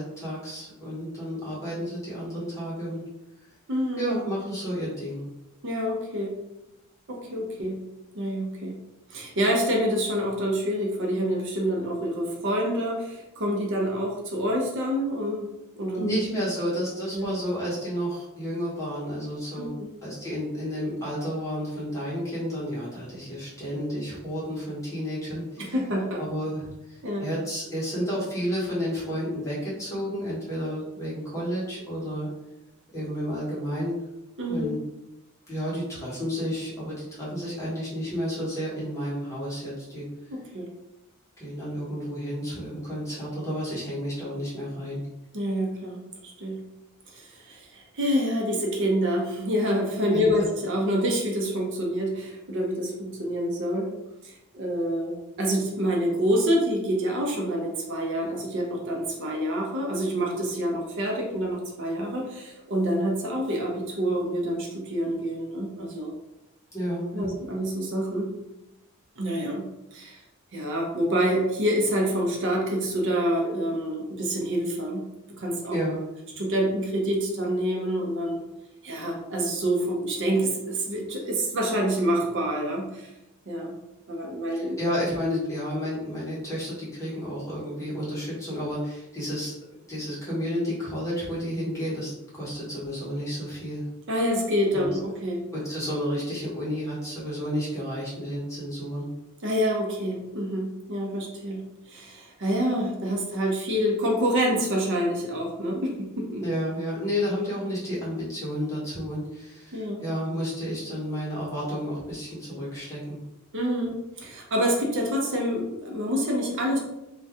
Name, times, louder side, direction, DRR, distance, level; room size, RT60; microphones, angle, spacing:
voice 1, 0.0-3.1 4.0-5.2 15.9-19.7 20.0-25.7 26.1-32.3 32.9-34.0 34.4-34.8 35.5-40.1 41.4-45.0 50.1-50.5 66.7-67.3 75.7-76.1 84.5-89.5 89.9-93.8 94.7-94.8 95.5-99.1 106.4-113.2, equal, 15° left, -8 dB, 1.2 m, -31 dB
voice 2, 3.7-4.1 5.6-6.4 7.1-7.8 8.1-8.8 9.1-15.5 15.8-16.1 17.1-17.3 19.6-19.9 25.6-26.2 27.0-27.3 34.4-34.7 40.3-40.7 45.3-46.6 47.1-53.9 54.2-66.1 67.1-68.3 69.2-69.6 69.9-70.2 70.5-75.1 75.4-75.8 76.4-78.4 78.8-83.1 83.5-83.7 84.1-84.8 94.1-95.4 99.4-106.4 109.7-110.0 113.5-116.8, equal, 60° right, 0 dB, 0.6 m, -27 dB
2.7 x 2.2 x 3.4 m, 0.90 s
head